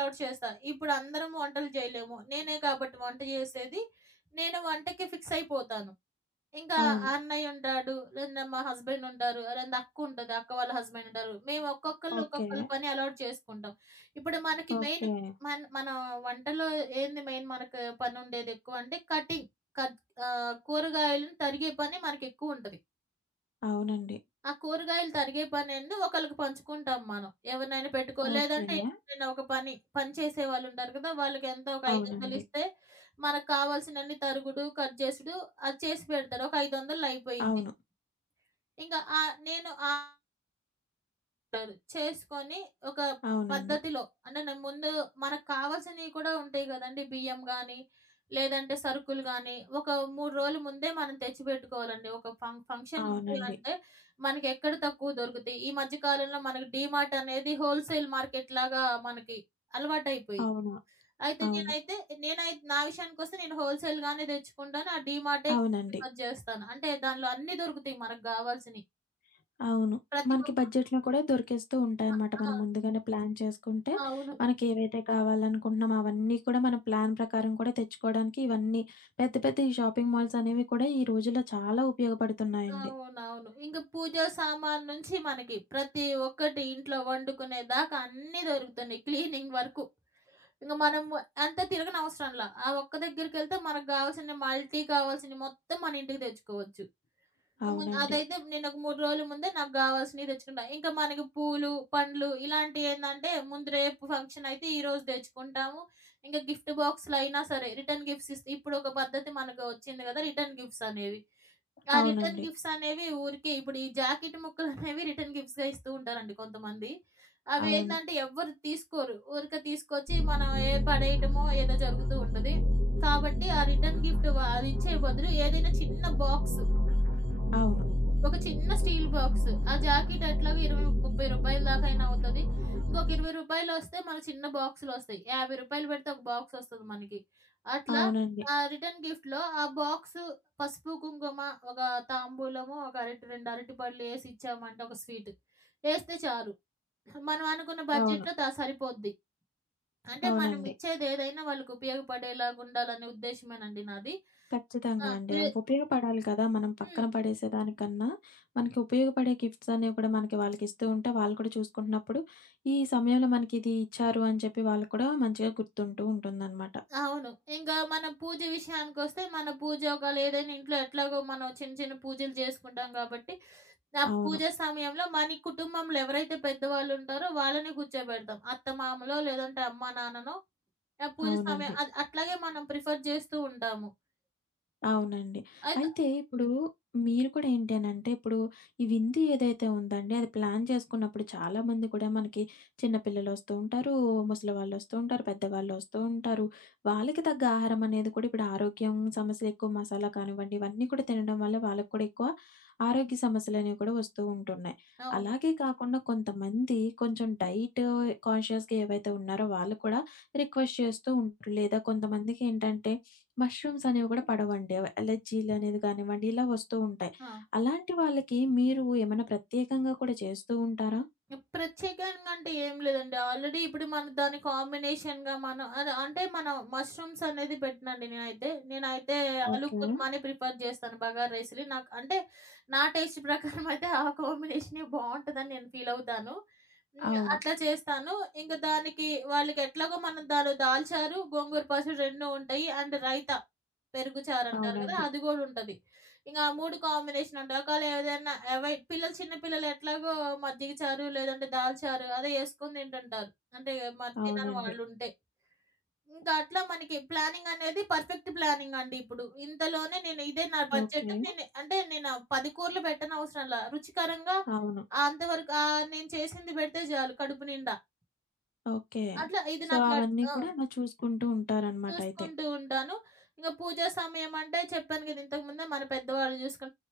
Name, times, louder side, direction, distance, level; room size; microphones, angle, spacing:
voice 1, 0.0-3.9 4.3-5.9 6.5-15.1 15.4-19.5 19.7-22.8 24.4-28.8 29.1-37.5 38.8-40.1 41.5-43.2 43.5-47.8 48.3-59.4 59.7-60.4 61.2-65.6 66.0-68.8 70.1-70.2 72.4-72.6 73.9-74.4 82.7-89.9 90.4-96.9 97.6-111.5 111.9-122.6 123.0-126.7 128.2-137.2 137.6-138.1 138.4-145.2 145.8-146.5 147.1-149.1 150.0-154.2 155.0-155.5 156.8-157.1 166.9-180.4 181.0-183.9 185.6-185.8 205.0-205.3 217.2-217.4 221.5-236.4 236.9-243.4 243.9-255.1 256.1-264.4 264.9-267.8 269.2-270.4 271.9-276.7, right 2 dB, 15° right, 0.6 m, -34 dB
voice 2, 6.8-7.1 12.1-12.7 14.7-15.3 23.6-24.2 28.2-28.9 31.9-32.4 37.4-37.7 43.2-43.8 53.0-53.6 60.4-60.8 61.4-61.7 65.5-66.0 69.6-70.0 70.2-74.0 74.4-82.9 97.6-98.2 111.9-112.4 117.6-118.0 127.5-127.8 137.9-138.4 147.9-148.2 150.2-150.7 154.5-166.7 174.0-174.4 181.2-181.8 184.8-186.7 186.9-202.5 202.8-204.7 205.1-213.0 213.4-221.1 229.5-230.0 237.0-237.4 244.5-245.0 254.2-254.7 260.7-261.3 264.5-264.8 268.7-269.2 269.7-272.3, left 4 dB, 45° left, 0.4 m, -31 dB
sound 1, 120.1-133.2, left 1 dB, 50° right, 1.2 m, -28 dB
3.0 x 2.8 x 2.9 m
head